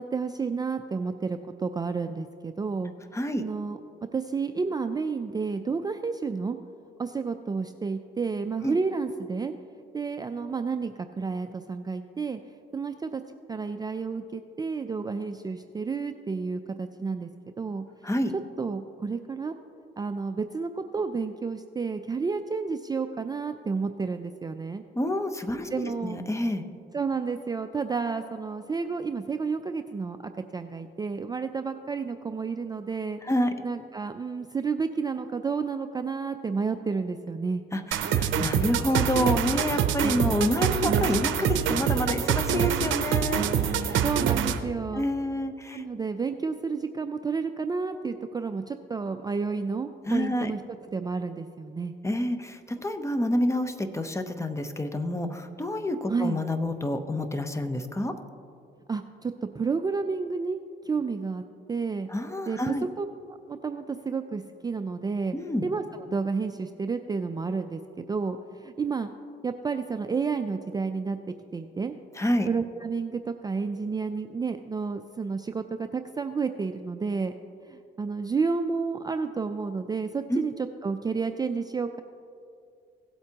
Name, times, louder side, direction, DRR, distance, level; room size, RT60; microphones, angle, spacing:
voice 1, 0.0-2.9 3.4-3.8 4.1-6.6 7.0-9.5 9.9-12.4 12.7-13.2 13.5-17.3 17.6-17.8 18.3-19.5 20.0-24.8 25.7-26.2 26.9-30.2 30.5-33.2 33.6-37.6 44.0-45.1 45.7-51.9 56.1-56.4 58.9-60.6 60.8-61.4 61.7-62.1 62.5-65.4 65.6-67.8 68.1-69.1 69.4-71.2 71.5-71.9 72.4-77.3 77.7-82.0, right 4 dB, 20° right, 7 dB, 0.4 m, -31 dB
voice 2, 3.1-3.4 8.6-8.7 18.0-18.3 25.0-25.7 26.0-26.6 33.3-33.5 37.7-43.4 43.7-44.0 44.4-44.5 44.9-45.8 50.1-50.5 52.0-58.1 62.1-62.8 65.3-65.6 72.2-72.5 80.3-80.4, left 1 dB, 15° left, 8 dB, 0.8 m, -28 dB
sound 1, 37.9-44.7, right 8 dB, 80° right, 0.6 m, -25 dB
17.0 x 8.0 x 2.9 m, 2.5 s
cardioid pair, 90°, 20 cm